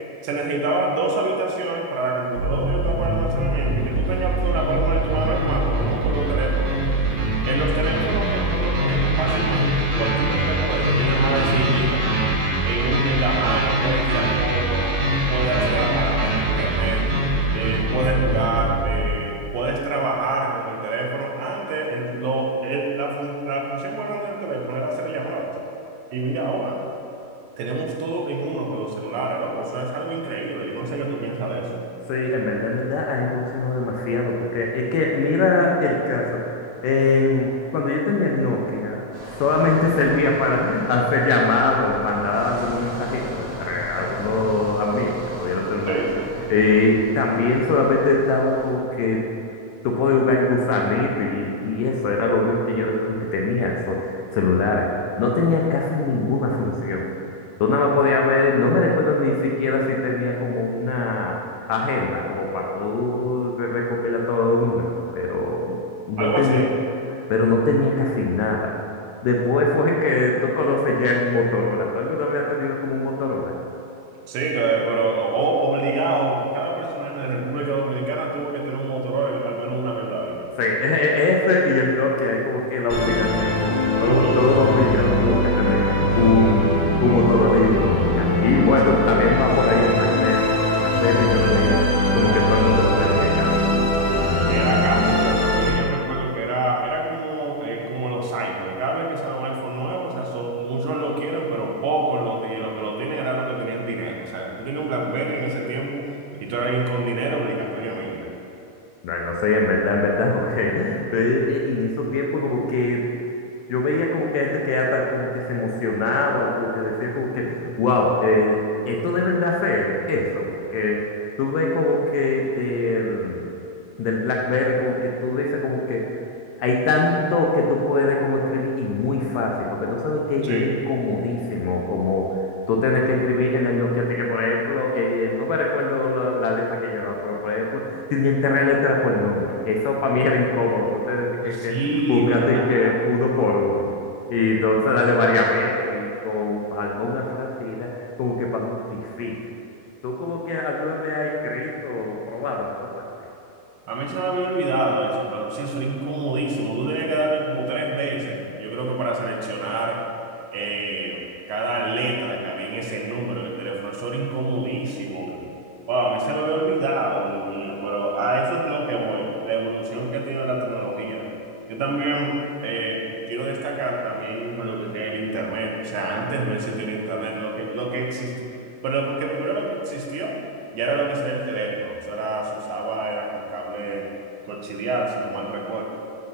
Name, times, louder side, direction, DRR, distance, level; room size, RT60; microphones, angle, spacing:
voice 1, 0.2-6.7 7.5-12.0 12.6-15.0 15.3-17.1 17.5-25.5 26.1-26.8 27.6-31.9 45.9-46.3 66.2-66.7 74.3-80.5 84.0-84.4 88.8-89.0 94.5-108.3 130.4-130.7 141.4-143.0 153.9-160.1 160.5-165.4 165.9-171.3 171.7-172.4 172.6-178.5 178.8-180.4 180.7-184.1 184.5-185.8, right 2 dB, 85° right, 0 dB, 2.3 m, -26 dB
sound 1, 2.3-19.1, right 1 dB, 65° right, 2.2 m, -23 dB
voice 2, 32.1-36.4 36.8-39.0 39.3-45.1 45.4-46.0 46.5-49.2 49.8-54.9 55.2-57.1 57.6-61.4 61.7-65.8 66.1-66.6 67.1-68.7 69.2-73.5 80.6-93.7 109.0-113.1 113.7-121.1 121.4-123.4 124.0-126.1 126.6-132.4 132.7-143.9 144.3-149.6 150.0-153.1, left 3 dB, 80° left, 0 dB, 2.0 m, -22 dB
sound 2, 39.1-48.7, equal, 45° right, 1.4 m, -36 dB
Musical instrument, 82.9-95.7, left 1 dB, 45° left, 1.9 m, -21 dB
6.4 x 4.1 x 5.4 m, 2.9 s
omnidirectional pair, 4.1 m